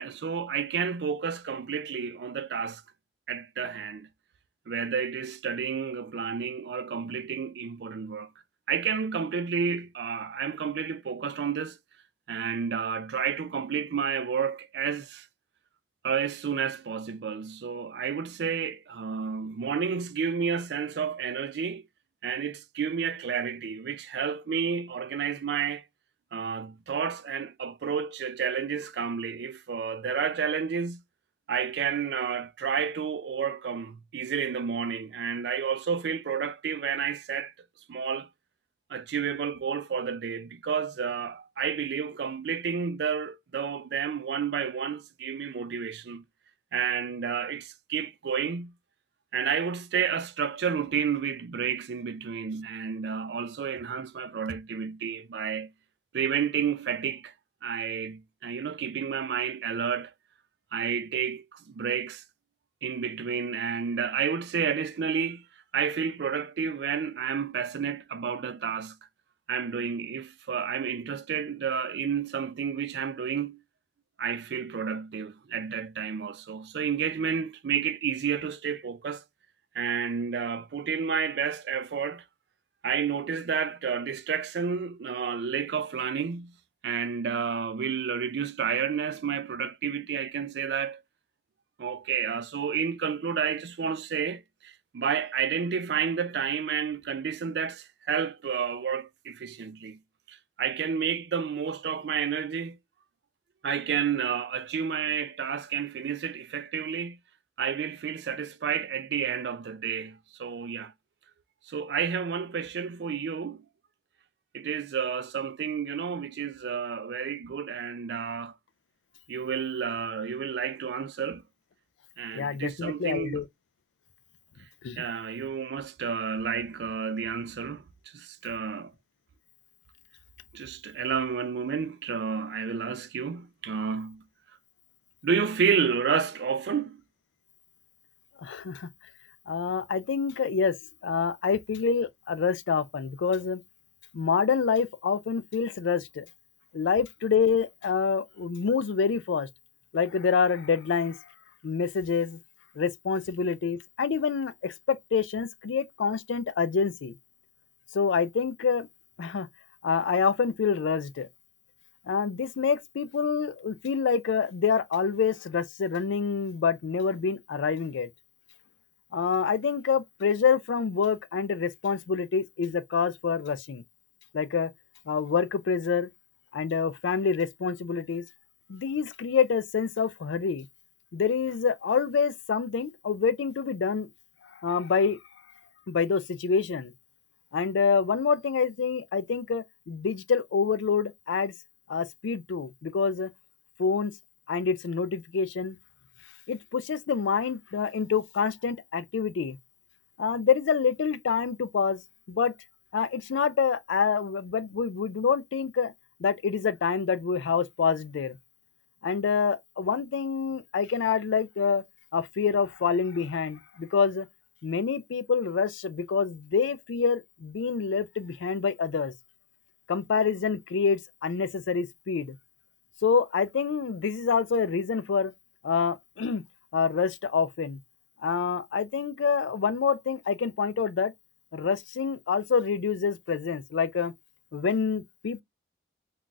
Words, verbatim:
So I can focus completely on the task at the hand, whether it is studying, planning, or completing important work. I can completely, uh, I'm completely focused on this and uh, try to complete my work as uh, as soon as possible. So I would say uh, mornings give me a sense of energy and it's give me a clarity, which help me organize my uh, thoughts and approach challenges calmly. If uh, there are challenges, I can uh, try to overcome easily in the morning, and I also feel productive when I set small achievable goal for the day because uh, I believe completing the, the them one by one give me motivation and uh, it's keep going. And I would stay a structure routine with breaks in between and uh, also enhance my productivity by preventing fatigue. I uh, you know keeping my mind alert. I take breaks in between, and uh, I would say additionally, I feel productive when I am passionate about the task I'm doing. If uh, I'm interested uh, in something which I'm doing, I feel productive at that time also. So engagement make it easier to stay focused and uh, put in my best effort. I noticed that uh, distraction, uh, lack of planning, and uh, will reduce tiredness, my productivity. I can say that. Okay, uh, so in conclude, I just want to say by identifying the time and condition that's help uh, work efficiently, I can make the most of my energy. I can uh, achieve my task and finish it effectively. I will feel satisfied at the end of the day. So yeah. So I have one question for you. It is uh, something you know which is uh, very good, and uh, you will uh, you will like to answer. And Yeah, it is definitely I something will. uh, you must uh, like uh, the answer. Just uh, just allow me one moment. Uh, I will ask you. Uh, do you feel rust often? uh, I think uh, yes, uh, I feel rust often because uh, modern life often feels rust. Life today uh, moves very fast. Like there are deadlines, messages, responsibilities, and even expectations create constant urgency. So I think uh, uh, I often feel rushed. And this makes people feel like uh, they are always rush, running but never been arriving at. Uh, I think uh, pressure from work and responsibilities is the cause for rushing, like uh, uh, work pressure and uh, family responsibilities. These create a sense of hurry. There is always something uh, waiting to be done uh, by by those situations. And uh, one more thing, I think I think uh, digital overload adds uh, speed too because uh, phones and its notification it pushes the mind uh, into constant activity. Uh, there is a little time to pause, but uh, it's not. Uh, uh, but we, we do not think uh, that it is a time that we have paused there. And uh, one thing I can add, like uh, a fear of falling behind, because many people rush because they fear being left behind by others. Comparison creates unnecessary speed. So I think this is also a reason for uh, uh, rust often. uh, I think uh, one more thing I can point out that rusting also reduces presence, like uh, when people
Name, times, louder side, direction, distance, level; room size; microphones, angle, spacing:
voice 1, 0.0-2.8 3.3-4.1 4.7-8.3 8.7-11.8 12.3-15.3 16.0-21.8 22.2-25.8 26.3-31.0 31.5-37.5 37.9-38.3 38.9-46.2 46.7-48.7 49.3-55.7 56.1-57.3 57.6-60.1 60.7-62.2 62.8-65.4 65.7-68.9 69.5-73.6 74.2-79.2 79.7-82.2 82.8-86.5 86.8-91.0 91.8-100.0 100.3-102.8 103.6-107.2 107.6-110.9 111.7-113.6 114.5-118.5 119.3-121.4 122.2-123.4 125.0-127.8 128.1-128.9 130.5-134.2 135.2-137.0, right 7 dB, 65° right, 0.4 m, -30 dB
voice 2, 122.3-123.4 124.8-125.0 138.4-138.9 139.5-140.8 141.0-143.6 144.1-146.3 146.7-149.5 149.9-151.2 151.6-152.4 152.8-157.1 157.9-158.9 159.2-159.5 159.8-161.3 162.1-168.1 169.1-173.8 174.3-174.7 175.1-176.1 176.5-178.2 178.7-180.7 181.1-184.1 184.6-185.2 185.9-186.9 187.5-191.5 191.9-193.3 193.8-194.1 194.5-195.8 196.5-199.6 200.2-202.0 202.3-202.5 202.9-205.9 206.2-208.4 209.0-211.8 212.1-214.3 214.6-219.1 219.9-222.4 223.0-225.3 225.6-226.4 226.7-227.8 228.2-231.1 231.5-234.1 234.5-235.4, left 6 dB, 85° left, 0.4 m, -26 dB
3.9 x 2.4 x 2.3 m
head